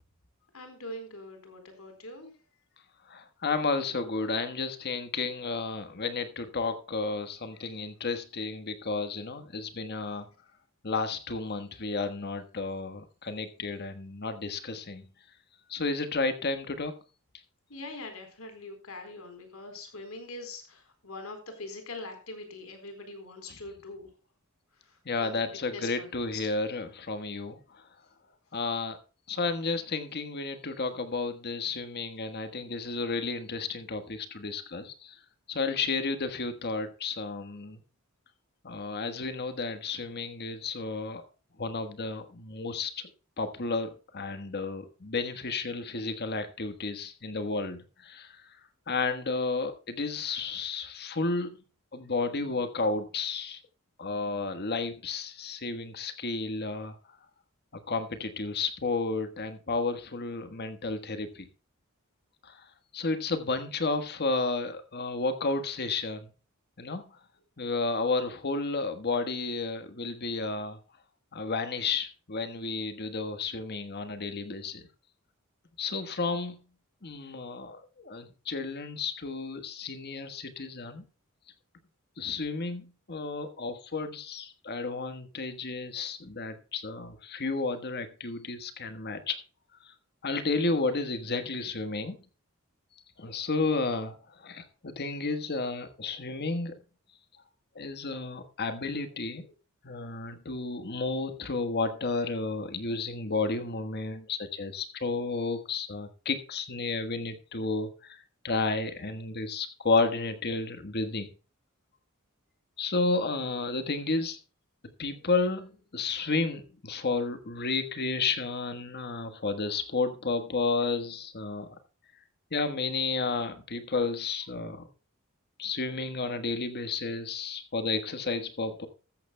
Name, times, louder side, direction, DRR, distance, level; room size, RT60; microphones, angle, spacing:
voice 1, 0.5-2.3 7.5-7.7 17.7-24.1 24.8-25.3 25.7-26.4, left 2 dB, 75° left, 7 dB, 4.1 m, -43 dB
voice 2, 3.1-10.3 10.8-15.0 15.7-16.9 23.5-23.6 25.0-27.8 28.5-29.0 29.3-35.2 35.5-37.8 38.6-41.2 41.6-43.1 43.4-48.5 48.9-51.6 51.9-53.6 54.0-57.0 57.9-61.5 62.4-62.7 62.9-66.3 66.8-67.1 67.6-70.8 71.3-74.8 75.8-76.6 77.0-81.0 82.2-89.4 89.8-89.9 90.2-92.2 93.2-96.8 97.7-99.5 99.8-111.3 112.8-114.4 115.0-121.8 122.5-124.9 125.6-128.9, left 3 dB, 50° left, 9 dB, 1.4 m, -32 dB
15.0 x 13.5 x 2.2 m, 0.35 s
head